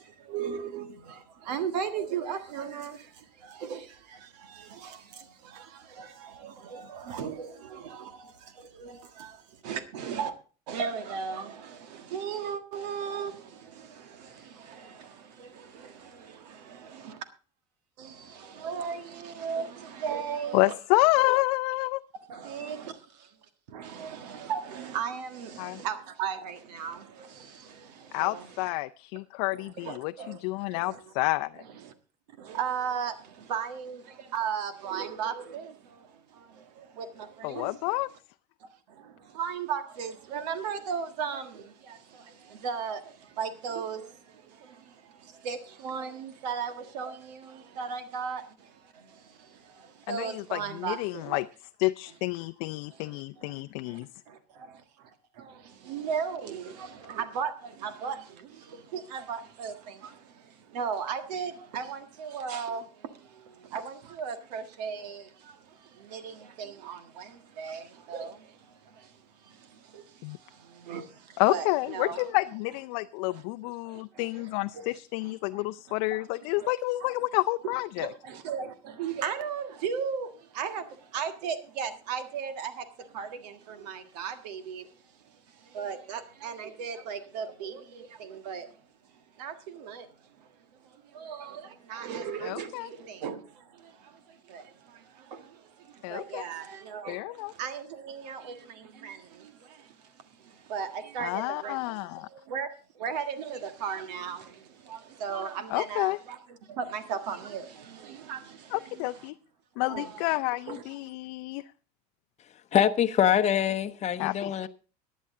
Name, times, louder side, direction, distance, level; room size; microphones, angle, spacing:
voice 1, 0.0-3.1 3.4-10.3 10.7-17.2 18.0-20.6 22.3-23.0 23.7-28.4 29.8-30.4 30.7-30.9 32.4-35.7 36.4-37.7 39.0-44.2 44.6-44.8 45.2-48.4 49.8-51.4 53.9-54.0 54.3-54.8 55.4-60.2 60.7-62.8 63.3-65.6 66.0-68.5 69.9-70.0 70.7-71.7 71.9-72.2 73.9-74.0 76.6-76.7 78.0-80.9 81.1-84.9 85.7-88.7 89.4-90.1 91.1-93.4 93.8-93.9 94.5-94.7 94.9-95.0 95.3-95.6 95.9-97.3 97.6-99.5 99.8-99.9 100.7-101.9 102.3-102.7 103.0-106.4 106.7-108.7 109.9-110.1, right 7 dB, 85° right, 1.6 m, -36 dB
voice 2, 20.5-22.0 25.6-25.8 28.1-31.6 37.4-38.1 50.1-51.5 51.8-54.1 70.2-70.4 71.4-78.1 92.4-92.9 96.0-96.5 97.1-97.5 101.2-102.3 105.7-106.2 108.7-109.3 109.8-111.6 114.2-114.7, left 22 dB, 75° left, 0.5 m, -29 dB
voice 3, 112.7-114.7, left 10 dB, 35° left, 0.8 m, -24 dB
14.5 x 10.0 x 3.7 m
supercardioid pair, 95°, 20 cm